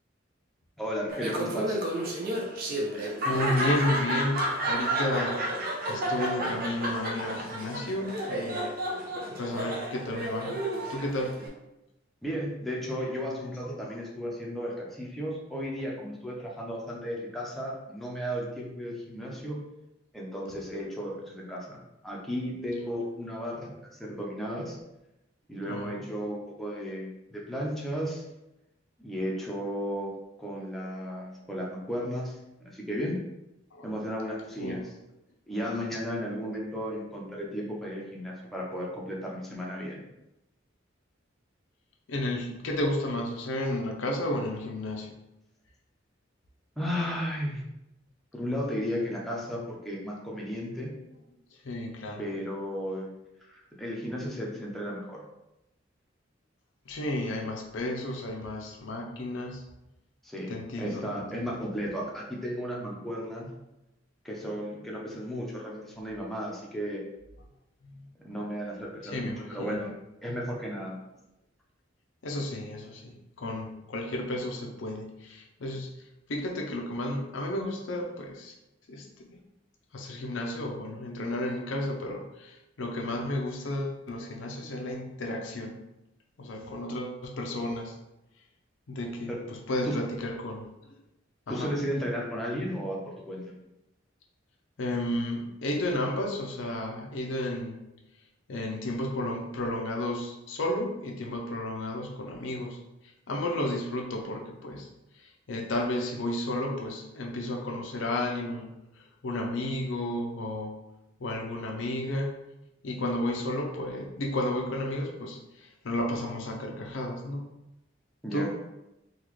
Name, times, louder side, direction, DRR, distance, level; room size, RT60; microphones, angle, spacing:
voice 1, 0.8-1.8 12.2-19.6 20.1-21.8 22.0-23.7 24.0-24.8 25.5-28.2 29.0-32.3 32.7-33.2 33.8-34.8 35.5-40.0 46.8-47.6 48.3-50.9 52.2-53.1 53.5-55.2 60.2-60.5 60.8-63.5 64.2-67.0 68.2-69.9 70.2-71.0 89.3-89.4 89.9-90.0 91.5-93.4 118.2-118.5, equal, ahead, -4 dB, 0.6 m, -34 dB
Laughter, 1.1-11.5, right 1 dB, 50° right, 0.7 m, -31 dB
voice 2, 3.2-8.7 9.4-10.6 10.9-11.4 13.0-13.1 13.8-14.0 25.7-26.0 33.7-33.9 34.6-34.9 42.1-45.1 49.4-49.5 51.6-52.2 56.9-59.6 60.5-61.2 67.8-68.0 69.0-69.8 72.2-75.9 76.3-78.5 78.9-79.4 79.9-85.8 86.4-87.9 88.9-90.7 91.5-91.7 94.8-97.8 98.5-102.8 103.3-104.9 105.2-110.7 111.2-112.3 112.8-117.5 118.3-118.5, left 1 dB, 75° left, 1 dB, 0.6 m, -32 dB
3.7 x 2.4 x 3.1 m, 0.92 s
head